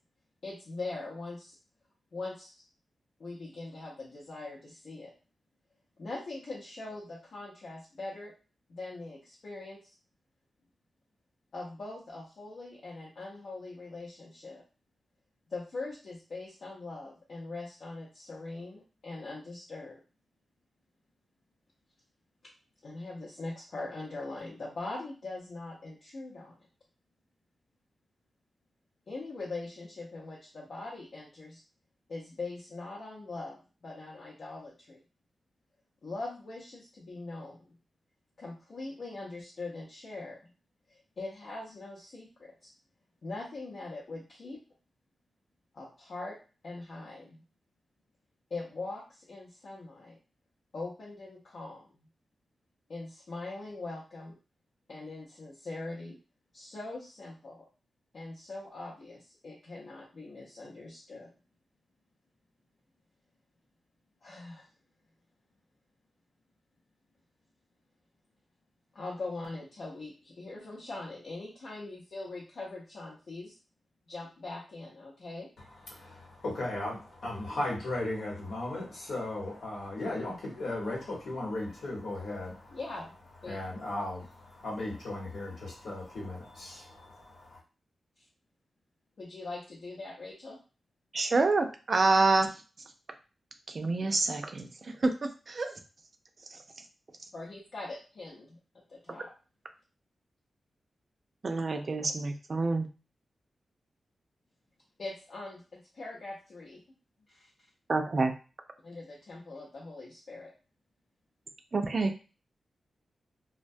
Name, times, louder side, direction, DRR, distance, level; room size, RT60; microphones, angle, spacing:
voice 1, 0.4-1.5 2.1-2.6 3.2-5.1 6.0-8.3 8.7-9.9 11.5-14.6 15.5-20.0 22.8-26.5 29.1-31.6 32.1-35.0 36.0-37.7 38.4-40.5 40.9-42.7 43.2-44.6 45.7-46.4 46.6-47.4 48.5-50.2 50.7-51.9 52.9-54.4 54.9-56.2 56.5-57.7 58.1-61.3 64.2-64.7 68.9-73.6 74.1-75.5 82.7-83.2 83.4-83.6 88.2-88.3 89.2-90.6 97.3-98.6 98.9-99.3 105.0-106.8 107.3-107.5 108.8-110.5, left 2 dB, 65° left, -5 dB, 0.6 m, -42 dB
voice 2, 75.9-82.8 83.5-87.6, left 2 dB, 80° left, -3 dB, 1.0 m, -36 dB
voice 3, 91.1-92.5 93.7-95.7 101.4-102.9 107.9-108.3 111.7-112.1, right 3 dB, 50° right, 5 dB, 0.4 m, -27 dB
2.2 x 2.1 x 2.6 m, 0.33 s
cardioid pair, 80°, 0 cm